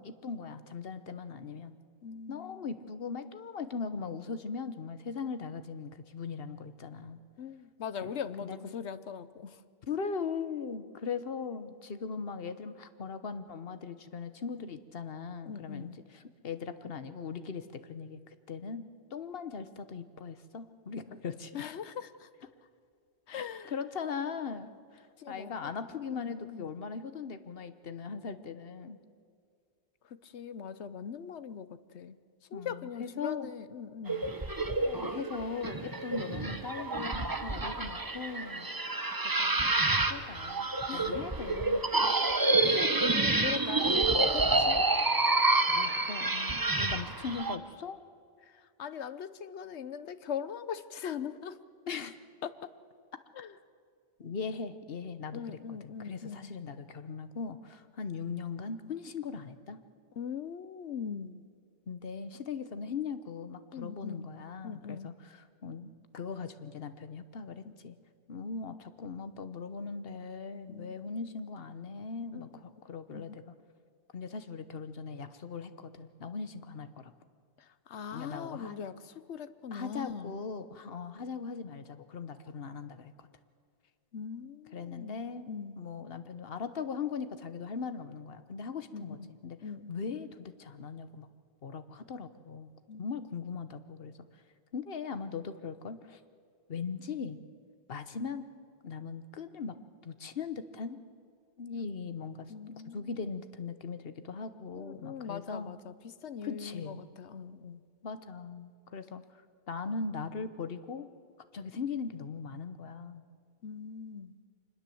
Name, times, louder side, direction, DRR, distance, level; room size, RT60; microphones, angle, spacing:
voice 1, 0.0-1.7 2.3-7.2 8.0-8.1 8.4-8.7 9.9-21.5 23.3-29.0 32.5-33.5 34.8-38.7 39.2-39.6 39.8-41.8 45.7-48.0 51.9-52.1 54.2-59.8 61.9-68.0 68.3-73.5 74.1-77.1 78.1-78.8 79.7-83.3 84.7-85.5 85.8-89.6 89.9-91.3 91.6-92.7 93.0-94.1 94.7-96.2 96.7-97.4 97.9-98.5 98.8-99.8 100.0-101.0 101.6-105.8 106.4-107.0 108.0-109.2 109.7-111.1 111.5-113.2, left 5 dB, 60° left, 11 dB, 1.2 m, -39 dB
voice 2, 2.0-2.6 7.4-9.6 15.4-16.0 21.5-22.3 23.3-23.7 25.2-25.7 26.1-26.7 30.1-32.2 32.5-34.2 40.9-41.2 42.6-44.9 48.4-51.6 52.4-52.7 53.4-53.5 54.2-54.3 55.3-56.6 60.2-61.4 63.7-64.3 64.6-65.2 67.6-67.7 70.7-71.0 72.3-72.5 73.1-73.3 77.6-80.4 84.1-85.8 88.9-89.2 89.6-89.9 92.9-93.2 102.5-103.0 104.8-105.9 106.2-107.8 113.6-114.3, left 7 dB, 80° left, 14 dB, 1.1 m, -41 dB
sound 1, 34.1-47.6, right 2 dB, 20° right, 0.9 m, -28 dB
25.0 x 20.5 x 7.8 m, 2.2 s
omnidirectional pair, 1.1 m